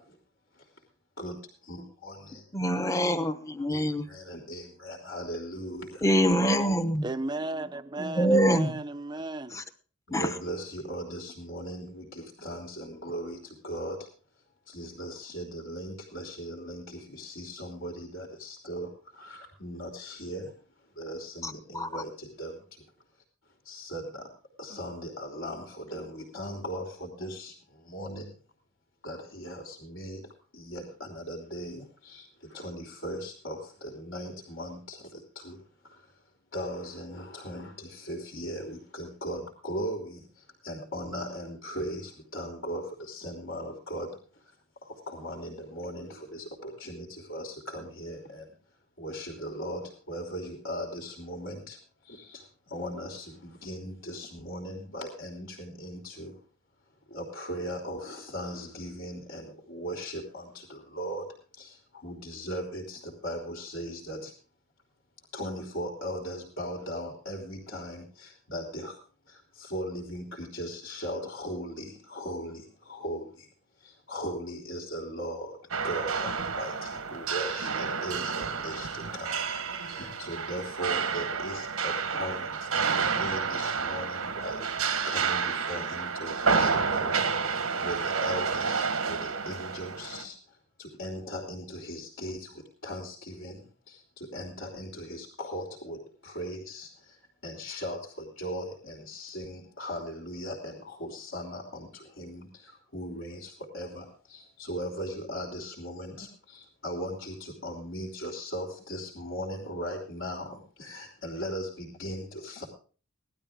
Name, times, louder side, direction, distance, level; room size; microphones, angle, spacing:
voice 1, 1.7-2.3 3.7-3.8 4.1-5.9 10.1-13.4 13.6-14.0 14.7-18.9 19.2-20.4 21.0-22.5 23.7-24.2 24.6-27.5 27.9-28.2 29.0-30.2 30.6-31.8 32.5-35.0 35.4-35.6 36.5-40.2 40.6-44.1 45.1-48.4 49.0-49.8 50.1-51.7 52.7-53.3 53.6-56.3 57.1-60.4 60.7-61.2 62.0-64.2 65.3-68.0 68.5-68.9 69.7-72.6 72.9-73.2 74.1-75.5 75.8-78.9 79.1-79.3 79.9-82.5 82.9-84.6 85.1-87.1 87.8-89.2 89.5-90.3 91.0-92.4 92.8-93.6 94.3-96.0 96.2-96.9 97.4-101.9 102.2-102.5 102.9-103.5 103.7-104.0 104.7-106.3 106.8-110.5 110.8-112.7, equal, 70° left, 3.0 m, -38 dB
voice 2, 2.5-4.1 6.0-7.1 8.0-8.8 9.5-9.6 10.1-10.4 21.4-22.0, equal, 15° left, 0.9 m, -25 dB
voice 3, 7.0-9.6, right 2 dB, 20° right, 0.6 m, -35 dB
sound 1, 75.7-90.2, right 5 dB, 90° right, 1.3 m, -30 dB
18.0 x 12.5 x 3.6 m
head